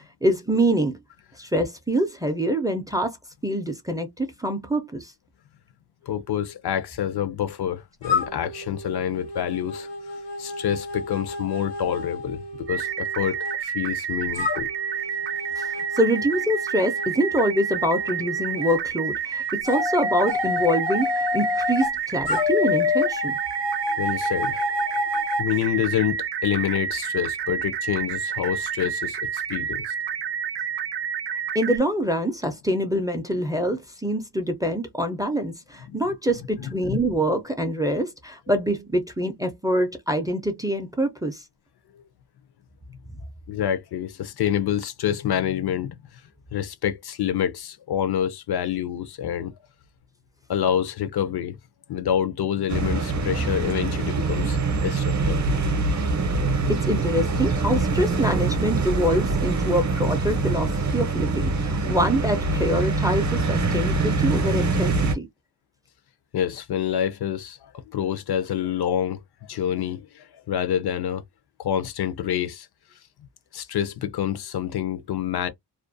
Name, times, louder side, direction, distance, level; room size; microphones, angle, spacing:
voice 1, 0.2-1.0 1.4-3.2 3.4-5.1 15.6-23.4 31.5-41.4 56.7-65.3, equal, 10° right, 0.4 m, -25 dB
voice 2, 6.0-9.9 10.4-14.7 23.9-24.7 25.4-29.8 35.9-36.0 36.6-37.0 41.9-42.0 43.5-46.0 46.5-49.5 50.5-51.6 51.9-55.4 66.3-69.2 69.5-71.2 71.6-72.7 73.5-75.5, left 10 dB, 65° left, 0.5 m, -27 dB
sound 1, 8.0-13.6 14.3-18.8 19.7-21.9 22.3-25.5, left 4 dB, 90° left, 1.1 m, -29 dB
sound 2, 12.7-31.8, right 8 dB, 80° right, 0.6 m, -29 dB
sound 3, 52.7-65.1, right 3 dB, 45° right, 0.7 m, -24 dB
2.4 x 2.1 x 2.4 m
wide cardioid pair, 125°, 41 cm